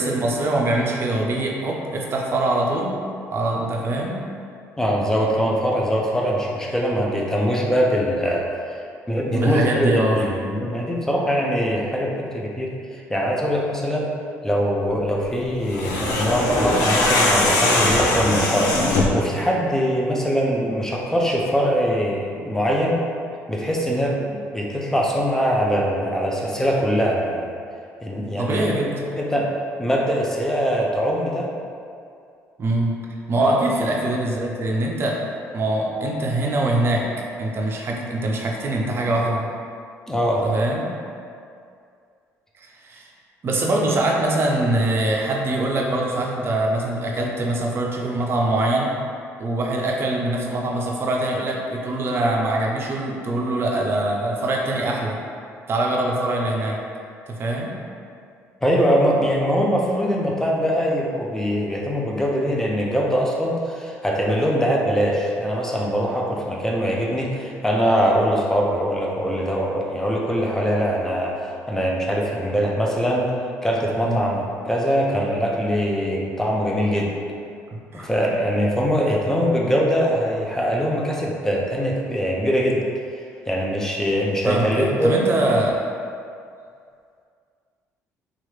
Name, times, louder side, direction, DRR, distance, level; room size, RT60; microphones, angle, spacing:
voice 1, 0.0-3.0 3.3-4.2 7.6-7.7 9.3-10.2 28.4-29.0 32.6-33.0 33.3-35.2 35.5-37.1 37.4-39.4 40.4-40.9 42.6-43.1 43.4-48.9 49.4-55.2 55.7-56.8 57.3-57.7 74.0-74.2 77.7-78.1 84.4-85.8, right 1 dB, 40° right, -1 dB, 0.5 m, -23 dB
voice 2, 4.8-8.5 9.1-14.1 14.4-18.8 19.1-23.0 23.5-27.5 28.0-28.8 29.2-29.5 29.8-31.5 33.4-33.6 40.1-40.4 58.6-73.3 73.6-77.1 77.9-82.8 83.5-85.2, equal, 10° left, -3 dB, 0.5 m, -22 dB
sound 1, 15.6-19.3, left 2 dB, 80° left, 0.5 m, -21 dB
2.9 x 2.4 x 3.1 m, 2.4 s
cardioid pair, 90°, 6 cm